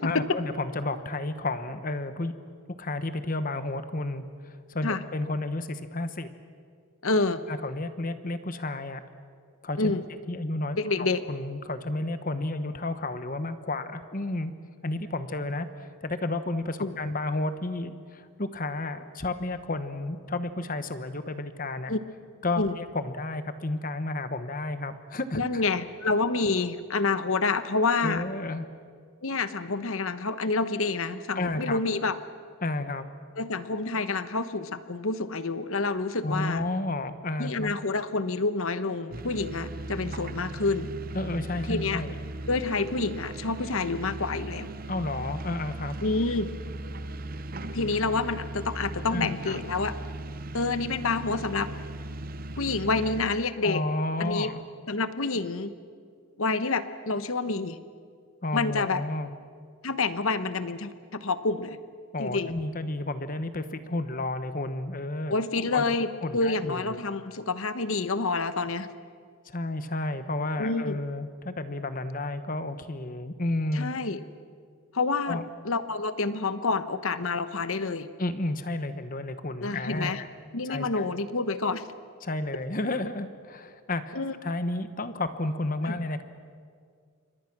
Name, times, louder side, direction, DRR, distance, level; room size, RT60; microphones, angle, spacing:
voice 1, 0.0-2.3 2.8-6.3 7.5-9.0 9.6-9.9 10.3-14.5 14.8-21.9 22.4-25.6 28.0-28.7 31.3-31.8 32.6-33.1 36.2-37.7 41.1-42.2 44.9-46.0 49.1-49.6 53.6-54.6 58.4-59.3 62.1-65.4 65.7-65.8 66.2-67.0 69.4-73.9 75.3-75.4 78.2-80.3 80.7-81.1 82.2-86.2, left 2 dB, 40° left, 10 dB, 1.1 m, -31 dB
voice 2, 7.0-7.4 9.8-10.0 10.8-11.2 16.8-17.0 21.9-22.0 22.6-22.7 25.4-28.2 29.2-32.2 33.4-36.6 37.4-40.9 41.7-42.0 42.5-44.7 46.0-46.5 47.7-50.0 50.5-51.7 52.6-53.8 54.2-54.5 54.9-55.7 56.4-57.8 58.5-59.0 59.8-61.8 62.2-62.6 65.3-68.9 70.6-71.0 73.7-74.2 74.9-75.4 75.6-78.1 79.6-80.2 80.5-81.8 84.1-84.3 85.8-86.0, left 3 dB, 70° left, 12 dB, 1.1 m, -28 dB
sound 1, 39.1-53.2, right 1 dB, 40° right, 0.8 m, -38 dB
27.5 x 24.5 x 6.1 m, 2.1 s
head